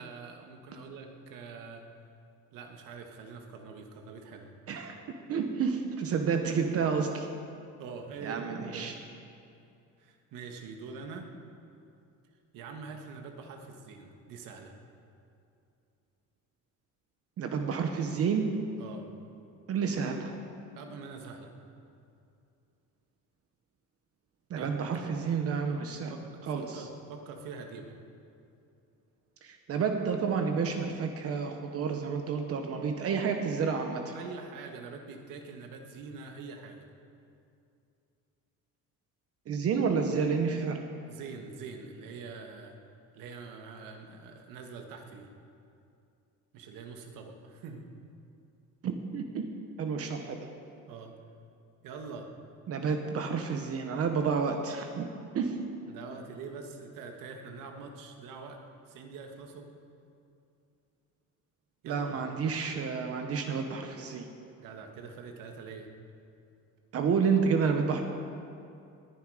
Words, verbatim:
ممكن اقول لك آه، لا مش عارف، خلينا في كرنبيط. كرنبيط حلو. تصدقت جبتها اصلا. اه يا هي عم دي. ماشي. ماشي، دول انا. يا عم هات لي نبات بحرف الزين، دي سهله. نبات بحرف الزين؟ اه. اللي سهل. طب ما انا سهله. نبات يلا بحرف الزين ده يا عم مش سهل فك فكر خالص. فكر فيها هتجيبها. نبات ده طبعا يبقى يشمل فاكهة خضار زي ما انت قلت، أرنبيط، أي حاجة بتزرع عامة. اي حاجه، نبات بيتاكل، نبات زينه، اي حاجه. الزين ولا الزين؟ لأن في فرق. زين زين اللي هي اللي هي نازله لتحت دي، مش اللي هي نص طبق. حلو الشرح ده. اه. يلا. نبات بحرف الزين، أنا بضيع وقت. ده وقت ليه بس؟ انت انت احنا بنلعب ماتش ضيع وقت تسعين دقيقة يخلصوا. لا ما يلا. عنديش ما عنديش نبات بحرف الزين. جدع كده، فرق ثلاثة ليا. طب قول انت كده نبات بحر.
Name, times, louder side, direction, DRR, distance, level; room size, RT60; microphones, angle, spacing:
voice 1, 0.0-1.8 2.5-4.5 7.8-9.0 10.0-11.3 12.5-14.7 18.8-19.0 20.7-21.5 24.6-25.1 26.1-26.2 26.5-28.0 34.1-36.9 41.1-42.8 43.1-45.3 46.5-47.9 50.9-51.1 51.8-52.3 55.9-58.6 58.9-59.7 61.8-62.2 64.6-65.9, right 4 dB, 85° right, 3 dB, 1.9 m, -44 dB
voice 2, 4.7-5.0 5.3-7.3 8.2-9.0 17.4-18.6 19.7-20.3 24.5-26.2 26.4-26.8 29.4-34.1 39.5-40.8 48.8-50.5 52.7-55.1 55.3-55.7 61.9-64.3 66.9-68.0, right 5 dB, 45° right, 5 dB, 1.1 m, -30 dB
20.0 x 11.0 x 5.0 m, 2.6 s
cardioid pair, 160°, 32 cm